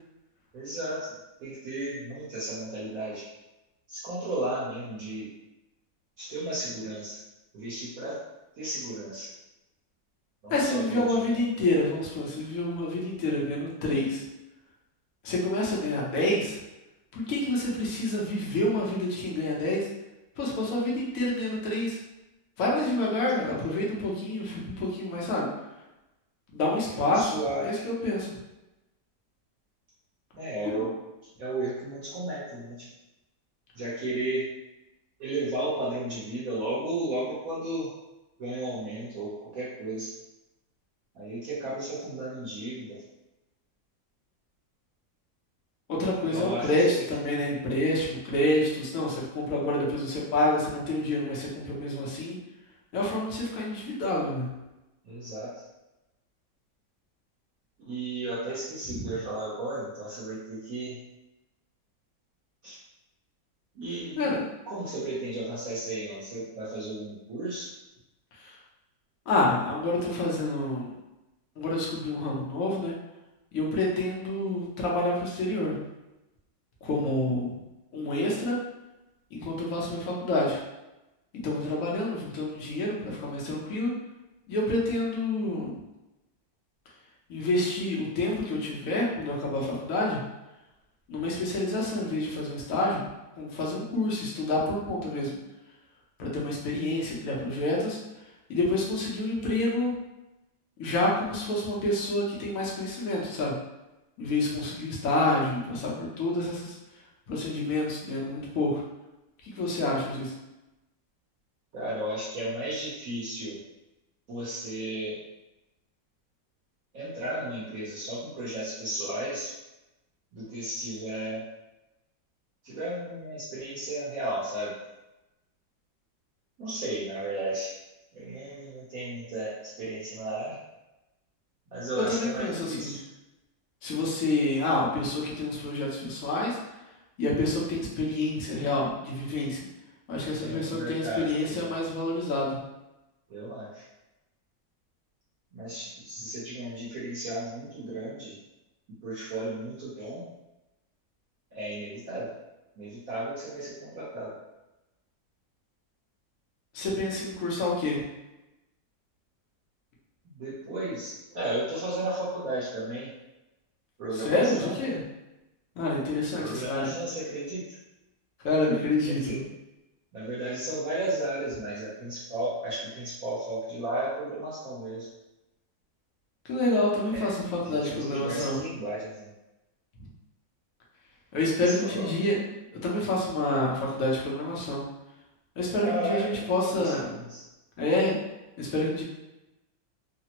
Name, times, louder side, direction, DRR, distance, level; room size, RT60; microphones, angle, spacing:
voice 1, 0.5-1.1 1.4-3.3 3.9-5.3 6.2-7.2 7.5-8.2 8.6-9.3 10.4-11.4 23.2-23.5 26.9-27.8 30.3-30.9 31.4-32.9 33.7-34.5 35.2-37.9 38.4-40.1 41.1-43.0 46.3-46.7 47.0-47.1 55.0-55.5 57.9-61.0 62.6-62.8 63.7-64.2 64.7-67.7 111.7-113.6 114.3-115.2 116.9-119.5 120.3-121.4 122.6-124.7 126.6-127.7 128.1-130.6 131.7-133.0 140.4-141.7 143.3-143.8 145.5-148.4 149.0-150.2 151.5-152.3 152.8-154.4 160.3-163.1 164.0-164.8 166.4-167.8 169.1-169.4 170.1-175.1 177.1-177.3 177.6-179.3 181.8-182.1 185.8-186.4 186.7-187.4, right 1 dB, 60° right, -8 dB, 1.0 m, -34 dB
voice 2, 10.5-14.2 15.2-16.6 17.1-19.9 20.4-22.0 22.6-25.5 26.5-28.3 30.6-30.8 45.9-52.4 52.9-54.5 58.9-59.1 64.2-64.4 68.4-68.6 69.3-70.9 71.6-72.9 73.5-75.7 76.8-77.6 77.9-78.6 79.3-80.6 81.3-83.9 84.5-85.8 87.3-90.2 91.1-93.1 93.4-95.4 96.2-98.0 98.5-99.9 100.8-103.6 104.2-106.8 107.3-108.8 109.4-110.3 132.0-133.0 133.8-136.6 137.2-139.6 140.1-142.6 156.7-158.0 164.1-165.0 165.8-166.9 168.4-169.4 176.4-178.6 181.3-182.4 182.7-184.8 185.6-187.1 187.8-188.1 188.6-189.0, left 2 dB, 60° left, -4 dB, 0.9 m, -28 dB
3.3 x 2.0 x 2.8 m, 0.97 s
omnidirectional pair, 2.1 m